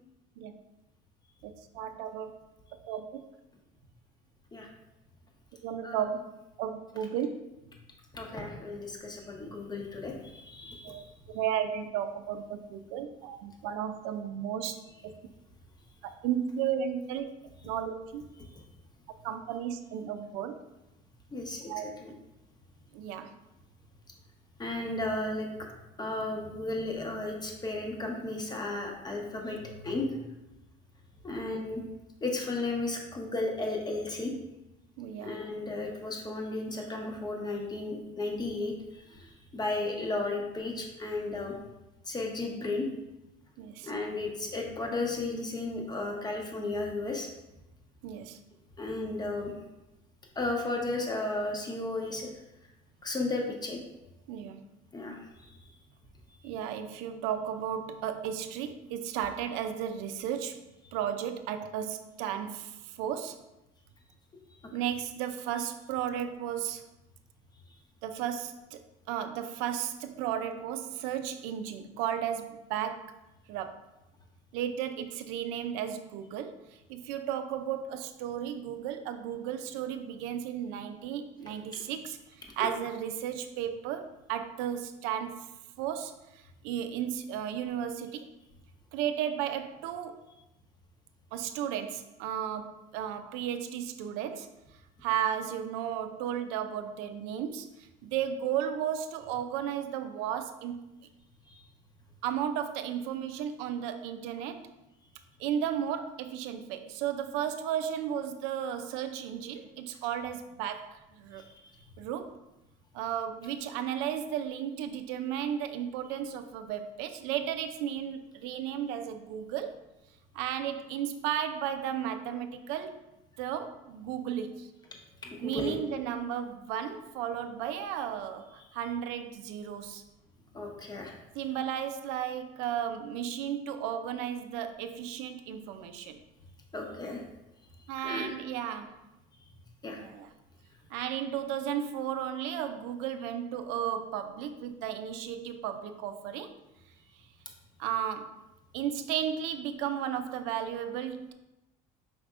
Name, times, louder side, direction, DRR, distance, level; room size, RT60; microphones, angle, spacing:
voice 1, 1.4-2.3 2.9-3.2 5.6-6.2 6.6-7.3 10.8-11.0 11.3-14.8 15.0-15.1 16.0-17.3 17.6-18.2 19.2-20.6 21.7-21.9 22.9-23.4 35.0-35.4 43.6-43.9 48.0-48.4 54.3-54.6 56.4-60.6 60.9-63.4 64.7-66.8 68.0-68.8 69.1-73.2 73.5-73.8 74.5-76.6 76.9-82.2 82.6-85.5 85.8-86.1 86.6-88.3 88.9-90.2 91.3-94.5 95.0-97.7 98.0-100.8 102.2-104.7 105.4-111.5 112.0-112.4 112.9-119.7 120.3-123.0 123.4-124.7 125.4-130.0 131.3-136.2 137.9-139.0 139.9-140.3 140.9-146.6 147.8-148.4 148.7-151.3, right 9 dB, 85° right, 9 dB, 0.4 m, -34 dB
voice 2, 8.1-11.1 21.3-22.1 24.6-25.5 26.0-30.2 31.2-31.8 32.2-34.3 35.2-41.6 42.1-42.9 43.8-47.3 48.8-49.5 50.4-52.3 53.0-53.8 54.9-55.2 82.6-82.7 101.5-101.6 111.3-111.5 125.3-125.8 130.5-131.2 136.7-137.2 138.0-138.3 139.8-140.0, left 2 dB, 20° left, 1 dB, 0.9 m, -34 dB
5.1 x 3.4 x 2.4 m, 0.95 s
supercardioid pair, 95°, 19 cm